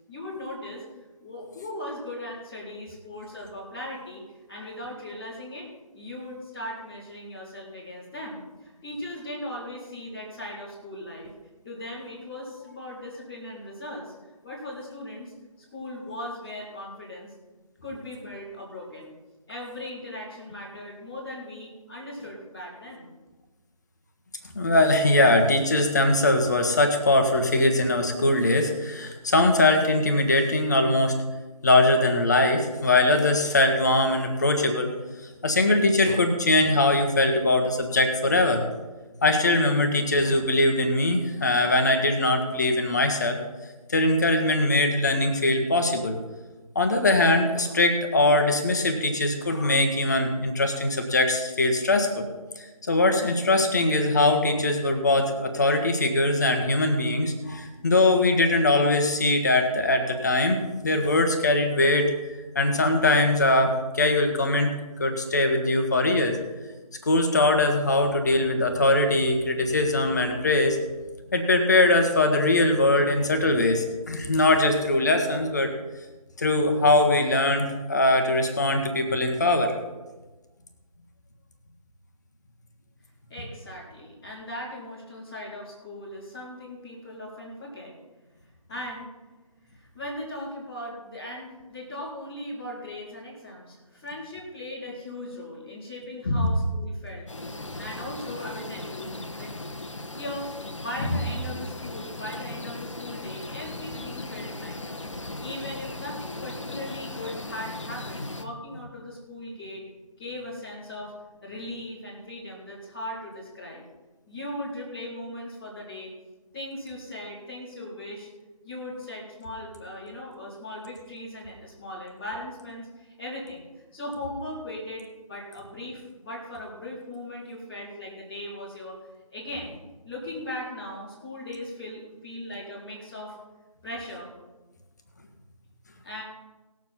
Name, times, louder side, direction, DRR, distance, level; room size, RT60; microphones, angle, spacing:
voice 1, 0.1-0.8 1.2-4.2 4.5-5.7 5.9-11.3 11.6-14.1 14.4-15.3 15.7-17.3 17.8-19.1 19.5-23.1 83.3-87.9 88.7-89.1 89.7-97.3 97.8-99.1 99.4-99.5 100.1-105.0 105.4-109.9 110.2-111.1 111.4-113.9 114.3-116.1 116.5-118.3 118.6-129.0 129.3-129.7 130.0-133.3 133.8-134.3 136.0-136.2, left 1 dB, 5° left, -13 dB, 0.7 m, -38 dB
voice 2, 24.5-31.2 31.6-34.9 35.4-38.7 39.2-43.4 43.9-46.2 46.7-52.2 52.9-62.1 62.5-64.7 65.0-66.4 67.0-70.8 71.3-75.7 76.4-79.7 96.3-96.4, left 2 dB, 30° left, 5 dB, 1.3 m, -21 dB
sound 1, 97.3-108.4, left 2 dB, 55° left, 1.2 m, -37 dB
18.5 x 7.1 x 4.2 m, 1.2 s
figure-of-eight pair, 165°, 19 cm